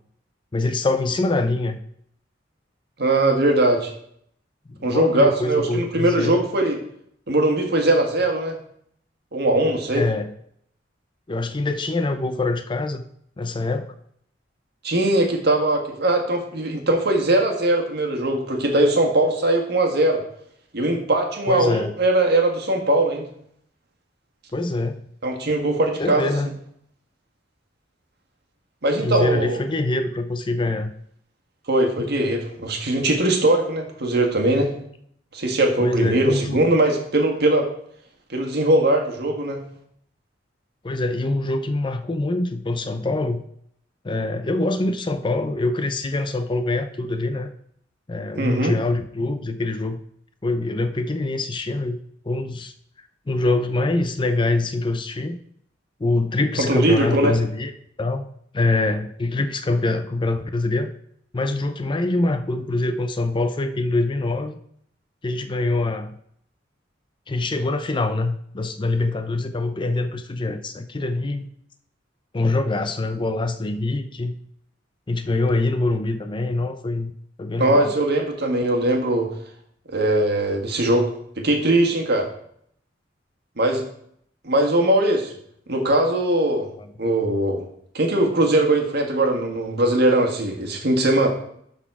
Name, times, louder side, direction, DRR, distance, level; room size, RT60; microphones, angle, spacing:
voice 1, 0.5-1.8 4.7-6.4 9.9-10.3 11.3-13.0 13.4-13.9 21.5-21.9 24.5-25.0 26.0-26.5 29.0-30.9 32.0-32.1 35.8-36.6 40.8-43.4 44.0-47.5 48.1-50.0 50.4-52.0 52.3-52.7 53.3-55.4 56.0-57.7 58.0-58.2 58.5-60.9 61.3-64.6 65.2-66.1 67.3-71.5 72.3-74.3 75.1-77.1 77.4-77.9 86.8-86.9, left 2 dB, 25° left, 9 dB, 0.5 m, -24 dB
voice 2, 3.0-3.9 4.8-6.8 7.3-8.5 9.3-10.0 14.8-20.2 20.7-23.3 25.2-26.5 28.8-29.6 31.7-34.7 35.3-37.7 38.3-39.6 48.4-48.7 56.6-57.3 77.6-79.3 79.9-81.1 81.4-82.3 83.6-83.8 84.4-85.3 85.7-86.7 87.0-87.6 87.9-91.3, right 1 dB, 60° right, 2 dB, 1.6 m, -20 dB
12.0 x 4.1 x 4.7 m, 0.68 s
head